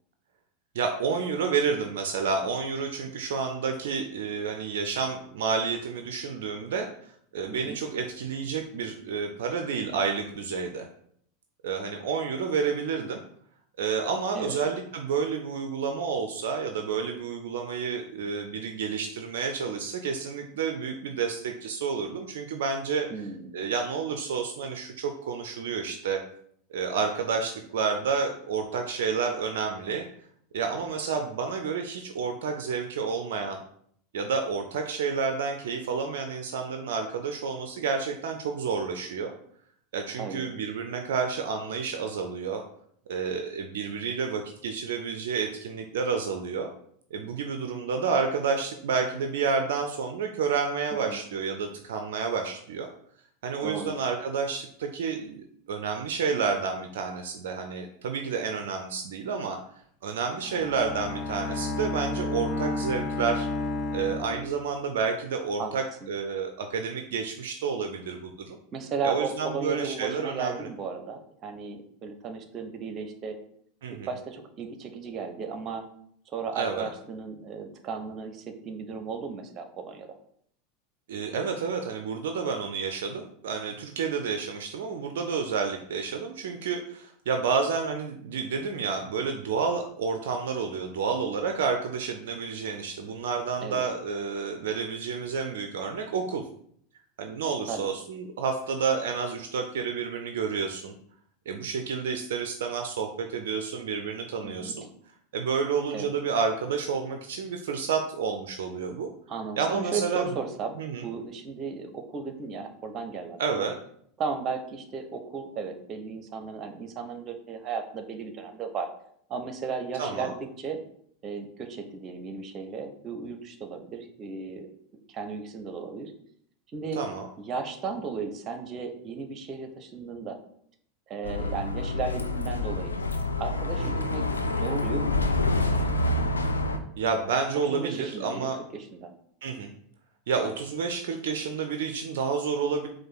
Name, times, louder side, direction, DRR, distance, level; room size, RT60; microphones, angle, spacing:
voice 1, 0.7-10.9 11.6-13.2 13.8-23.1 23.5-26.2 26.7-30.0 30.5-33.6 34.1-39.3 39.9-42.6 43.1-46.7 47.1-52.9 53.4-59.6 60.0-63.5 63.9-68.6 69.0-70.7 73.8-74.1 76.6-76.9 81.1-96.4 97.2-101.0 101.5-104.9 105.3-109.1 109.6-110.3 110.8-111.1 113.4-113.8 120.0-120.3 127.0-127.3 133.8-134.1 137.0-138.6 139.4-139.7 140.3-142.9, right 5 dB, 65° right, 5 dB, 0.4 m, -30 dB
voice 2, 23.1-23.6 40.2-40.4 51.1-51.2 53.6-54.0 65.6-65.7 66.0-66.1 68.7-73.4 73.9-75.8 76.3-80.2 93.6-93.8 97.7-97.9 104.4-104.9 105.9-106.1 109.3-113.7 114.2-118.9 119.3-120.8 121.2-124.7 125.1-126.1 126.7-127.0 127.4-130.4 131.1-133.0 133.4-135.2 135.7-136.0 137.7-139.1, right 5 dB, 35° right, 6 dB, 0.7 m, -35 dB
Bowed string instrument, 60.3-65.0, left 2 dB, 45° left, 0.7 m, -32 dB
Bus, 131.2-136.8, left 2 dB, 85° left, 0.3 m, -27 dB
4.5 x 2.2 x 4.4 m, 0.65 s
figure-of-eight pair, 85°, 0 cm